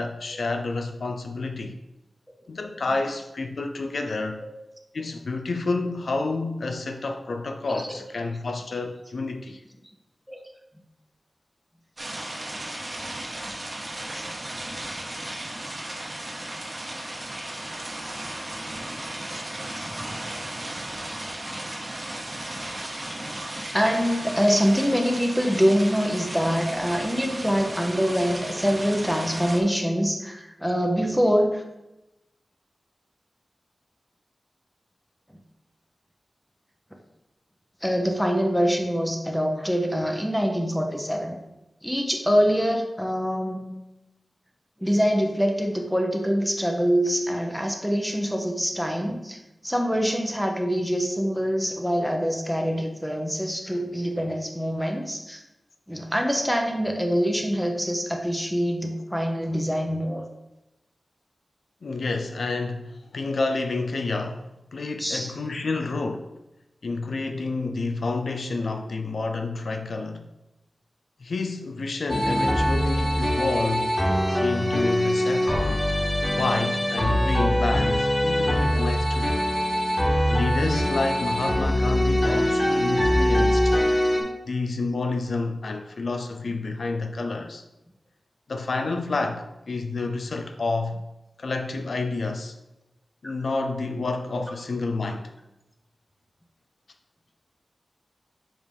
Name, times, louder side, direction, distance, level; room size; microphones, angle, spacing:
voice 1, 0.0-1.8 2.5-4.4 4.9-9.6 53.6-53.8 59.5-59.6 61.8-64.4 64.7-66.3 66.8-70.2 71.2-73.9 74.4-75.8 76.3-79.4 80.3-83.8 84.5-87.6 88.5-91.0 91.4-92.6 93.2-95.3, left 3 dB, 75° left, 0.5 m, -29 dB
sound 1, 12.0-29.6, right 1 dB, 35° right, 1.1 m, -35 dB
voice 2, 23.7-31.6 37.8-41.4 41.8-43.7 44.8-49.4 49.6-55.4 55.9-60.3 65.0-65.3 94.4-94.5, equal, ahead, 0.8 m, -24 dB
sound 2, 72.1-84.2, equal, 30° left, 1.8 m, -23 dB
5.3 x 4.9 x 5.3 m
wide cardioid pair, 95°, 0 cm